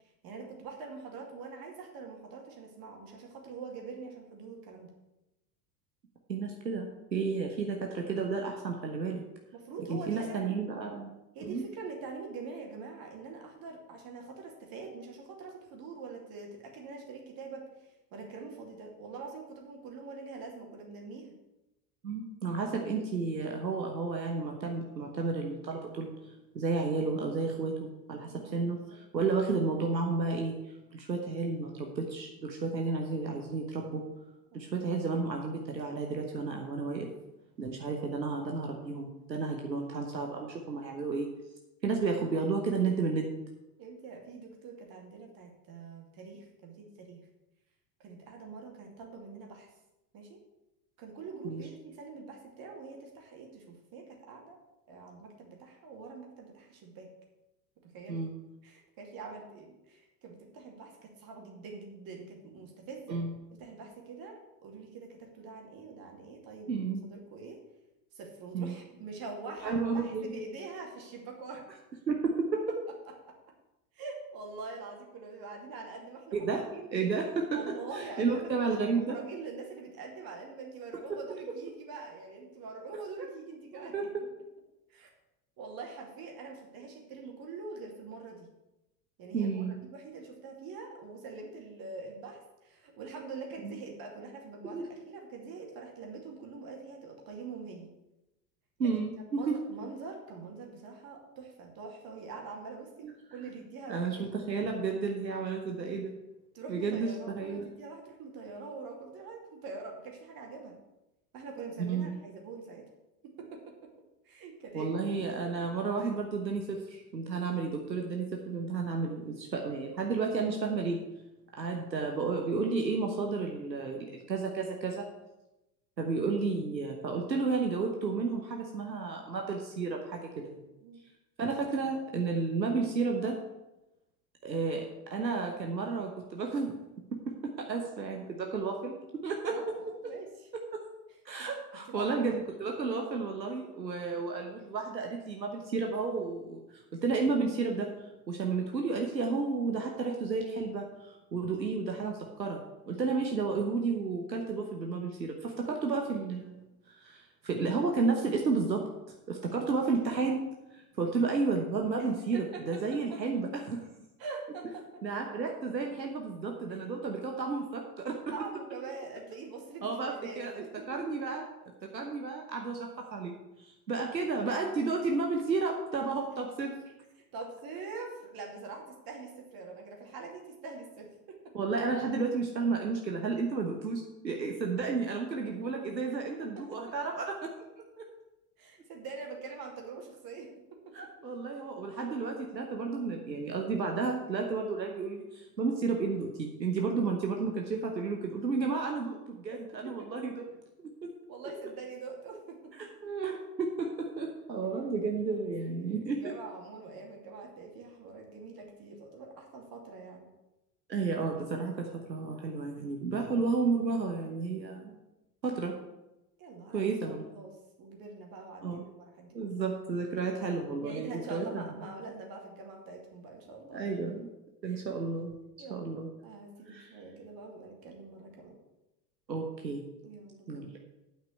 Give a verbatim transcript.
يعني انا كنت بحضر المحاضرات وانا عايزه احضر المحاضرات عشان اسمعه، مش عشان خاطر هو جابرني عشان حضور الكلام ده. في ناس كده، في في دكاتره كده، وده الاحسن خلي بالك. المفروض لكن هو في ناس تانيين بقى. هي دي الفكره من التعليم الجامعي يا جماعه، ان انا احضر عشان خاطر استفاد، مش عشان خاطر اخد حضور ولا ت- تتاكد ان انا اشتريت كتابك ولا الكلام الفاضي ده. والله العظيم كتبهم كلهم ولا ليها لازمه، كنا بنرميها. مم. على حسب انت. هو هو يعني معتبر معتبر الطلبه دول زي عياله او زي اخواته على حسب سنه، بالظبط. ولا واخد الموضوع معاهم بقى ايه؟ دول شويه عيال ما تربتش، دول شويه عيالين عايزين عايزين يتربوا، دول شويه عيال زمانهم قاعدين بيتريقوا عليا دلوقتي وانا وانا واقف. ده مش عارف ايه، ده انا ده انا هربيهم، ده انا هجيب لهم امتحان صعب اما اشوفهم هيعملوا ايه. في ناس بياخد بياخدوها كده الند بالند. يا بنتي في دكتور كانت عندنا بتاعت آه، تاريخ، كانت بتدي تاريخ. كانت قاعده مره وكانت طالبه مننا بحث، ماشي. كان كل جروب ماشي. بينزل يسلم البحث بتاعه وهي تفتح ايه تشوفه، فهي كانت قاعده آه، على المكتب بتاعها، وورا المكتب بتاعها شباك. تخيلي. مم. تخيلي عملت ايه. كانت بتفتح البحث، كانت صعبه جدا جدا، كانت مستفزه. مم. تفتح البحث كده، قولوا لي كده كتبتوا ده عن ايه وده عن ايه، طيب مم. مصادركم ايه؟ صفر. مم. وتروح مشوحه حلو البحث قوي. بايديها في الشباك ورا. والله العظيم كنا بنبقى قاعدين على قد ما احنا ايه ده؟ محرجين. ايه ده؟ والله ايه على قد ما المجتمع احنا الغريب ده؟ محرجين للناس اللي بتقدم، على قد ما انت مرعوبه دورك يجي بقى، يعني انت مرعوبه دورك يجي انت كمان. والله حرفيا انا ما شفتهاش الترم كله غير في المره دي. يعني هي المره دي مم. الوحيده اللي شفتها فيها وسلمت ال- البحث. والحمد لله كانت زهقت بقى، كنا احنا في المجموعات الاخيره، فكانت زهقت فراحت لمتهم كلهم وقالت هي هتبقى تقيمهم هي. لكن مم. كان مز- منظر كان منظر بصراحه تحفه تحفه، وهي قاعده عماله بصي كل اللي يديها انا مش واحد متخيله بجد اللي هي عملته ده، ايه ده؟ تروح بجد مش مطيراه، كل ما متخيله. تديها واحد تروح مطيراه وراه، كل ما تديها واحد مطيراه، ما كانش في حاجه عاجبها. فاحنا كنا مسمينها مم. الحيزبون ساعتها. كانت هي كل والله انا مره واحد برضو اداني صفر في امتحان عملي، دكتور اداني صفر في امتحان عملي، مش فاهمه يعني لحد دلوقتي انا مش فاهمه ليه. قعد بقول- بيقول لي ايه مصادر ال- ال- كذا كذا كذا. فبيقول لي، فقلت له يعني جاوبته منهم حاجه اسمها مابل سيرب حاجه كده. فانا فاكره ان المابل سيرب ده، آه، انا كان مره كنت باكل اسفه يعني كنت باكل وافل. وافل ماشي. انت والله بجد معروفه. كنت باكل وافل والله، و... وقالوا لي واحده قالت لي مابل سيرب اهو، قلت لها ايه مابل سيرب ده؟ وشممته لي وقالت لي اهو ده حتى ريحته زي الحلبه، ودوقيه وده حاجه مسكره. قلت لها ماشي دوقيه لي، وكلت الوافل بالمابل سيرب. فافتكرته بقى في ال... في ال... هو كان نفس الاسم بالظبط، افتكرته بقى في الامتحان. فقلت له ايوه ده مابل سيرب ده زي الحلبه. ده عارف ريحته زي الحلبه بالظبط، ده انا دقته قبل كده وطعمه مسكر. طعمه كمان هتلاقيه بص لك هو بقى افتكر باشمئزاز. افتكرني بقى افتكرني بقى قعد اشخص عليه. بقى كده بقى انت دقتي المابل سيرب؟ طب اهو، طب صفر. طب صفر، لا بصراحه تستاهلي الصفر يا رنا كده، في الحاله دي تستاهلي الصفر. والله انا لحد دلوقتي مش فاهمه ايه المشكله، هل انت ما دقتوش؟ يعني صدقني انا ممكن اجيبه لك ازازه انت تدوقه هتعرف انا. صدقني انا بتكلم عن تجربه شخصيه. والله هو ولحد دلوقتي طلعت برضو من ال- يعني قصدي بعدها طلعت برضو لقيت بيقولوا لي مامة سيرب ايه اللي دقتيه انت برضو؟ ما انت برضو ما كانش ينفع تقولي له كده. قلت لهم يا جماعه انا دقته بجد، انا والله دقت. والله صدقني دقته. حوارات بجد لا بس يعني. الجامعه عموما وايام الجامعه هتلاقي فيها حوارات جميله كتير، تعتبر احسن فتره يعني. هي اه بصراحه كانت فتره حلوه يعني، بحلوها ومرها يعني، هي فتره يلا كويسه عدت برضه. وخلاص وكبرنا بقى اه وعدينا المراحل دي كلها. بالظبط، ذكريات حلوه والله، نعيدها ان شاء الله ذكريات مع مع اولادنا بقى في الجامعه بتاعتهم بقى ان شاء الله. ايوه. ان شاء الله ان شاء يلا. الله. هسيبك شويه كده بقى ونبقى نتكلم مره كمان. اوكي. يلا باي. يلا.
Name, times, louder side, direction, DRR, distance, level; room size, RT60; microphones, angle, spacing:
voice 1, 0.2-4.9 9.5-10.6 11.3-21.3 28.2-28.8 33.8-34.1 34.5-34.8 43.8-47.2 48.0-49.7 50.1-50.4 51.0-54.6 54.9-57.1 57.8-58.2 58.6-63.2 63.5-67.6 68.1-71.6 73.3-73.4 73.9-76.9 77.5-84.1 84.9-85.1 85.6-88.5 89.2-97.9 98.8-98.9 99.4-104.3 106.5-110.8 111.3-112.9 113.2-113.9 114.2-115.0 115.5-115.7 130.8-131.0 138.2-138.3 139.5-140.5 141.4-141.5 141.9-142.3 144.1-144.3 162.0-163.2 164.2-165.0 166.7-166.8 168.3-171.3 177.3-181.5 186.4-186.8 188.6-190.5 190.8-190.9 199.8-200.2 201.3-202.9 205.3-205.4 205.7-210.3 216.4-216.9 217.3-217.5 217.8-219.6 220.8-223.8 224.6-224.8 225.6-228.6 230.0-230.7, right 4 dB, 45° right, 1 dB, 2.7 m, -44 dB
voice 2, 6.3-9.2 9.9-11.2 11.5-11.6 22.0-34.0 34.5-37.1 37.6-41.3 41.8-43.3 51.4-51.6 58.1-58.3 63.1-63.3 66.7-67.0 68.5-68.7 69.6-70.4 72.1-72.8 76.3-76.6 76.9-77.6 77.9-79.2 83.9-84.2 89.3-89.8 93.6-93.8 94.7-94.9 98.8-99.6 103.0-103.1 103.9-106.1 106.7-107.7 111.8-112.2 114.7-121.1 121.5-125.1 126.0-130.6 131.4-133.4 134.4-134.8 135.1-136.7 137.3-138.9 139.2-139.5 140.7-140.8 141.2-158.8 159.3-160.4 160.7-163.8 165.0-168.2 169.8-170.5 170.9-171.4 171.9-176.7 181.5-187.4 188.0-188.1 190.9-200.5 201.0-201.1 202.8-206.3 210.9-215.0 215.4-215.7 216.7-217.2 218.6-218.8 219.3-221.7 223.7-224.3 224.6-225.4 225.7-226.1 226.7-226.9 229.3-229.8 230.5-230.7, right 4 dB, 85° right, 1 dB, 1.2 m, -32 dB
9.0 x 6.0 x 8.4 m, 0.96 s
figure-of-eight pair, 70°, 50 cm